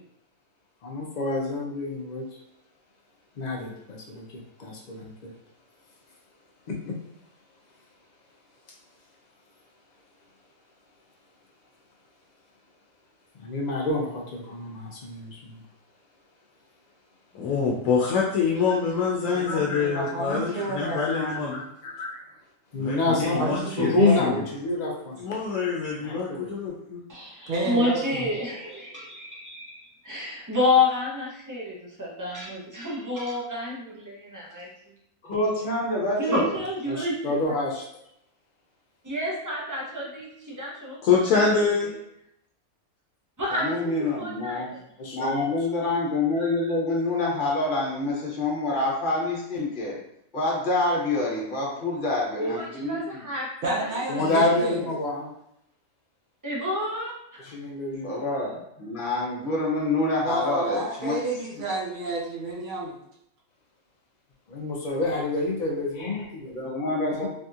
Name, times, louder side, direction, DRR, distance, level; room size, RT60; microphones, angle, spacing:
voice 1, 0.8-2.3 3.4-4.2 4.6-5.3 6.7-7.0 13.4-15.6 19.4-22.2 22.7-23.5 23.8-25.3 26.0-26.5 36.9-37.8 45.0-45.5 54.1-55.3 57.4-58.1 64.5-66.6, left 2 dB, 65° left, -1 dB, 0.4 m, -28 dB
voice 2, 17.3-21.6 22.8-24.4 25.2-27.0 41.0-41.9, left 5 dB, 85° left, -3 dB, 1.0 m, -25 dB
voice 3, 19.3-21.6 23.3-24.4 27.5-28.2 53.6-54.8 60.2-63.0, right 2 dB, 85° right, -2 dB, 0.4 m, -30 dB
voice 4, 27.1-34.7 36.2-37.4 39.0-41.0 41.3-41.9 43.4-44.8 52.4-54.8 56.4-57.5, left 2 dB, 25° right, -5 dB, 0.4 m, -29 dB
voice 5, 35.2-36.5 43.5-44.7 45.1-50.0 50.3-53.2 58.0-61.2 66.0-66.2 66.5-67.3, left 2 dB, 40° left, -3 dB, 0.9 m, -27 dB
3.5 x 2.6 x 2.4 m, 0.76 s
omnidirectional pair, 1.5 m